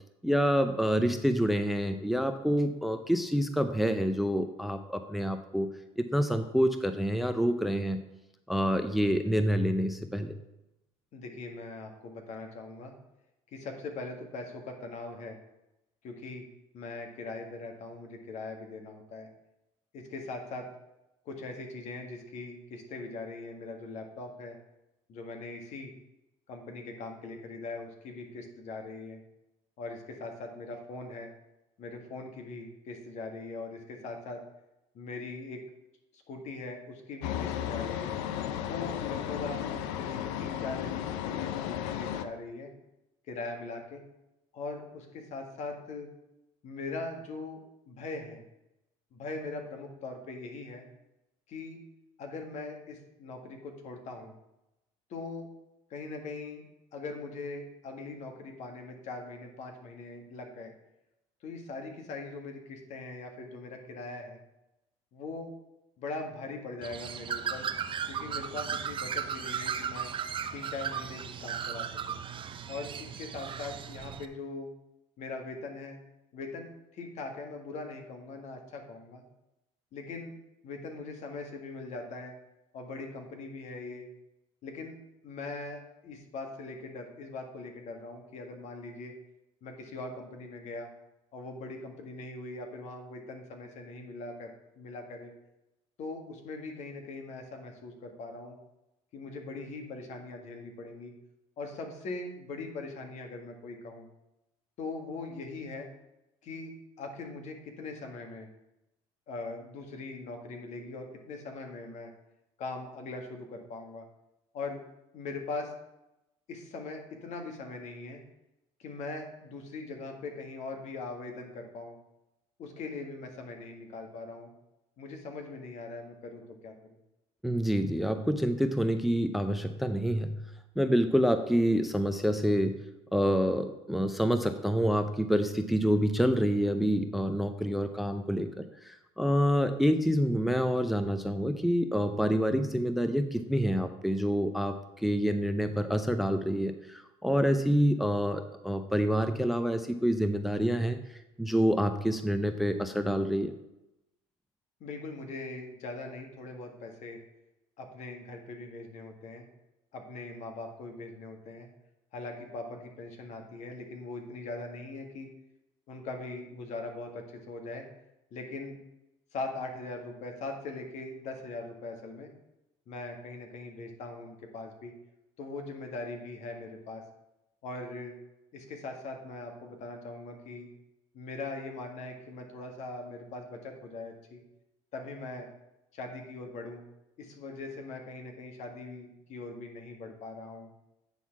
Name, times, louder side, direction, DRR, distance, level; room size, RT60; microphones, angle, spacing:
voice 1, 0.2-5.7 6.0-8.0 8.5-10.4 127.4-130.5 130.8-132.8 133.1-144.8 145.0-151.0 151.4-153.5, equal, ahead, 8 dB, 0.6 m, -27 dB
voice 2, 11.1-12.9 13.5-15.4 16.0-16.4 16.7-19.3 19.9-20.7 21.2-24.6 25.1-25.9 26.5-29.2 29.8-31.3 31.8-34.4 34.9-35.6 36.1-38.1 38.7-42.7 43.3-44.0 44.5-46.1 46.6-48.4 49.1-50.8 51.5-51.8 52.2-54.3 55.1-55.5 55.9-56.6 56.9-60.7 61.4-64.4 65.1-65.5 66.0-67.7 68.1-70.1 70.5-72.2 72.7-74.7 75.2-76.0 76.3-79.2 79.9-80.3 80.6-82.3 82.7-84.1 84.6-85.0 85.2-89.1 89.6-90.9 91.3-95.3 96.0-98.6 99.1-101.1 101.6-104.1 104.8-105.9 106.4-108.5 109.3-112.1 112.6-114.0 114.5-114.8 115.1-115.7 116.5-118.2 118.8-122.0 122.6-124.5 125.0-126.7 154.8-157.2 157.8-159.4 159.9-161.7 162.1-165.3 165.9-167.8 168.3-168.8 169.3-172.3 172.9-174.9 175.4-177.0 177.6-178.1 178.5-180.7 181.1-184.4 184.9-185.5 185.9-186.8 187.2-190.7, left 3 dB, 60° left, 3 dB, 1.7 m, -41 dB
sound 1, 37.2-42.2, left 10 dB, 85° left, 0.5 m, -34 dB
Bird, 66.8-74.3, right 7 dB, 40° right, 0.7 m, -36 dB
9.1 x 4.1 x 5.9 m, 0.91 s
supercardioid pair, 85°, 14 cm